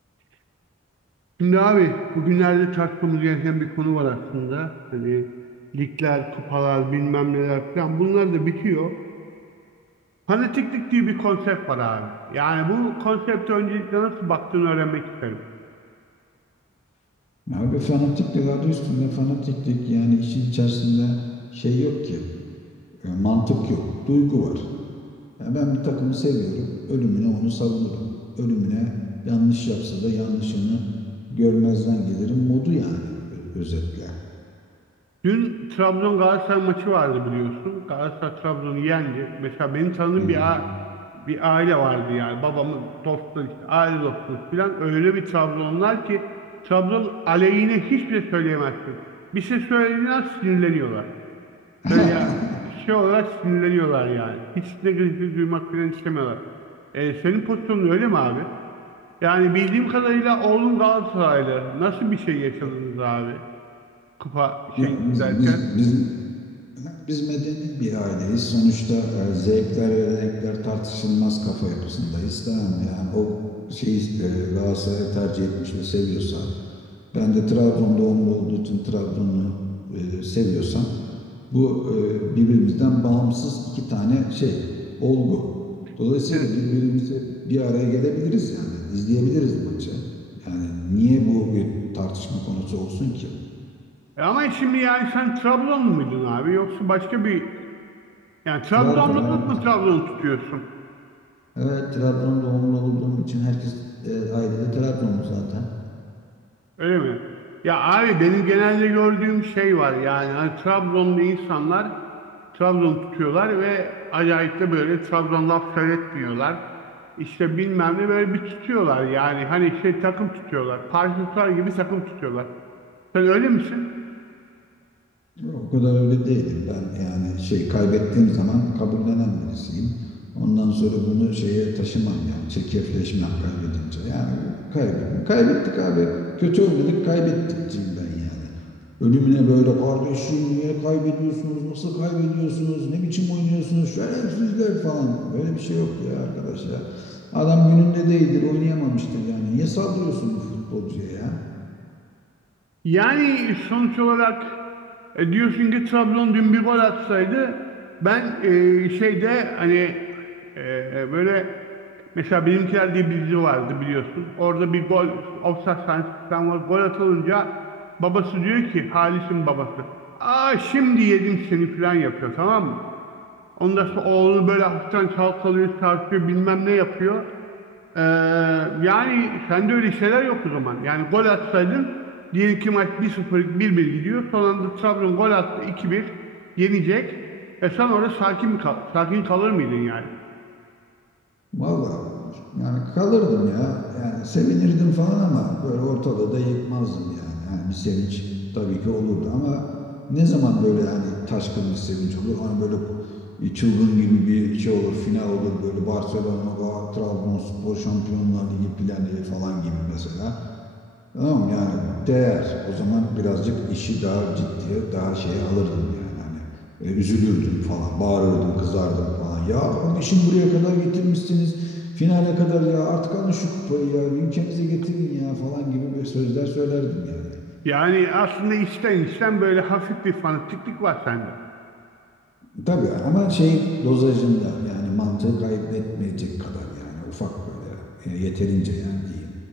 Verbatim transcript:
Şimdi abi bugünlerde tartışmamız gereken bir konu var aslında. Hani ligler, kupalar, bilmem neler falan bunlar da bitiyor. Fanatiklik diye bir konsept var abi. Yani bu konsepte öncelikle nasıl baktığını öğrenmek isterim. Abi fanatiklik adı üstünde fanatiklik, yani işin içerisinde şey yok ki, e, mantık yok, duygu var. Ya ben bir takımı seviyorum, ölümüne onu savunurum. Ölümüne yanlış yapsa da yanlışını görmezden gelirim modu yani, özetle. Dün Trabzon Galatasaray maçı vardı biliyorsun. Galatasaray Trabzon'u yendi. Mesela benim tanıdığım bir, a- bir aile vardı yani. Babamın dostları, işte, aile dostları falan. Öyle bir Trabzonlar ki Trabzon aleyhine hiçbir şey söyleyemezsin. Bir şey söylediğinden sinirleniyorlar. Böyle ya, şey olarak sinirleniyorlar yani. Hiç negatif duymak falan istemiyorlar. Ee, senin pozisyonun öyle mi abi? Yani bildiğim kadarıyla oğlum Galatasaraylı. Nasıl bir şey yaşadınız abi? Kupa şey Yok, biz, derken. biz, biz, biz medeni bir aileyiz. Sonuçta e, zevkler ve renkler tartışılmaz kafa yapısındayız. Tamam mı? Yani o şeyi e, Galatasaray'ı tercih etmiş ve seviyorsan, ben de Trabzon doğumlu olduğu için Trabzon'u e, seviyorsam, bu e, birbirimizden bağımsız iki tane şey, olgu. Dolayısıyla Evet. birbirimizi bir araya gelebiliriz yani. İzleyebiliriz maçı. Yani niye bu bir tartışma konusu olsun ki? E Ama şimdi yani sen Trabzonlu muydun abi yoksa başka bir yani Trabzon Trabzonluluk mu abi. Trabzon tutuyorsun? Evet, Trabzon doğumlu olduğum için herkes e, ailede Trabzonlu zaten. Öyle mi? Ya abi benim genelde gördüğüm şey var yani hani Trabzonlu insanlar Trabzon tutuyorlar ve acayip de böyle Trabzon laf söyletmiyorlar. İşte bilmem ne böyle bir tutuyorlar yani hani şey takım tutuyorlar. Parti tutar gibi takım tutuyorlar. Sen öyle misin? O kadar öyle değilim. Ben yani şey kaybettiğim zaman kabullenen birisiyim. Ondan sonra bunu şeye taşımam yani, çirkefleşmem kaybedince. Yani kaybettik. Kaybettik abi. Kötü oynadık, kaybettik diyeyim ben yani. Ölümüne böyle kardeşim niye kaybediyorsunuz, nasıl kaybediyorsunuz, ne biçim oynuyorsunuz, şerefsizler falan. Böyle bir şey yok ya arkadaş ya. Adam gününde değildir, oynayamamıştır yani. Niye saldırıyorsun bu futbolcuya ya? Yani sonuç olarak e, diyorsun ki Trabzon dün bir gol atsaydı ben e, şeyde hani e, böyle mesela Benimkiler diye bir dizi vardı biliyorsun. Orada bir gol offside sahnesi falan var. Gol atılınca babası diyor ki Halis'in babası. Aa şimdi yedim seni falan yapıyor tamam mı? Ondan sonra oğlunu böyle hafiften çalkalıyor, çarpıyor bilmem ne yapıyor. Ee, yani sende öyle şeyler yok o zaman. Yani gol atsaydın diyelim ki maç bir sıfır bir bir gidiyor. Son anda Trabzon gol attı iki bir yenecek. E sen orada sakin kal sakin kalır mıydın yani? Vallahi yani kalırdım ya. Yani sevinirdim falan ama böyle ortalığı da yıkmazdım yani. Yani bir sevinç tabii ki olurdu ama ne zaman böyle yani taşkın bir sevinç olur? Hani böyle çılgın gibi bir şey olur, final olur böyle Barcelona, Trabzonspor Şampiyonlar Ligi planı falan gibi mesela. Tamam yani değer. O zaman birazcık işi daha ciddiye, daha şeye alırdım yani. Hani e, üzülürdüm falan, bağırırdım, kızardım falan. Ya işin buraya kadar getirmişsiniz, finale kadar ya artık alın şu kupayı ya, ülkemize getirin ya falan gibi böyle sözler söylerdim yani. Yani aslında içten içten böyle hafif bir fanatiklik var sende. Tabii ama şey dozajında yani mantığı kaybetmeyecek kadar yani ufak böyle yani yeterince yani diyeyim.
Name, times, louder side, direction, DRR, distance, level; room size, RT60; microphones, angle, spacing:
voice 1, 1.4-5.3 5.7-8.9 10.3-15.4 35.2-40.6 41.3-46.2 46.7-49.0 49.3-51.1 51.9-52.3 52.9-56.4 56.9-58.5 59.2-63.4 64.2-65.6 86.3-86.5 94.2-97.5 98.5-100.6 106.8-107.2 107.6-111.9 112.6-116.6 117.2-122.5 123.1-123.9 152.8-154.6 155.1-157.6 158.0-160.0 160.6-161.5 162.2-167.5 168.0-169.7 170.2-172.8 173.6-177.3 177.9-182.0 182.3-186.1 186.6-187.1 187.6-190.1 227.6-231.3, right 5 dB, 60° right, 12 dB, 0.3 m, -20 dB
voice 2, 17.5-21.2 21.5-22.2 23.0-24.6 25.4-28.1 28.4-28.9 29.3-30.8 31.3-34.1 40.2-40.4 51.8-52.6 62.6-62.7 64.8-66.0 66.8-73.3 73.7-76.5 77.1-79.5 79.9-80.9 81.5-84.6 85.0-85.4 86.0-90.0 90.4-91.7 91.9-93.3 98.8-99.4 101.6-103.7 104.0-105.7 125.4-129.9 130.3-138.5 139.0-151.4 191.5-198.2 198.5-199.6 200.1-202.8 203.4-210.3 211.1-216.4 216.8-227.4 232.5-239.3, left 1 dB, 35° left, 2 dB, 0.8 m, -22 dB
14.5 x 5.1 x 4.3 m, 2.4 s
head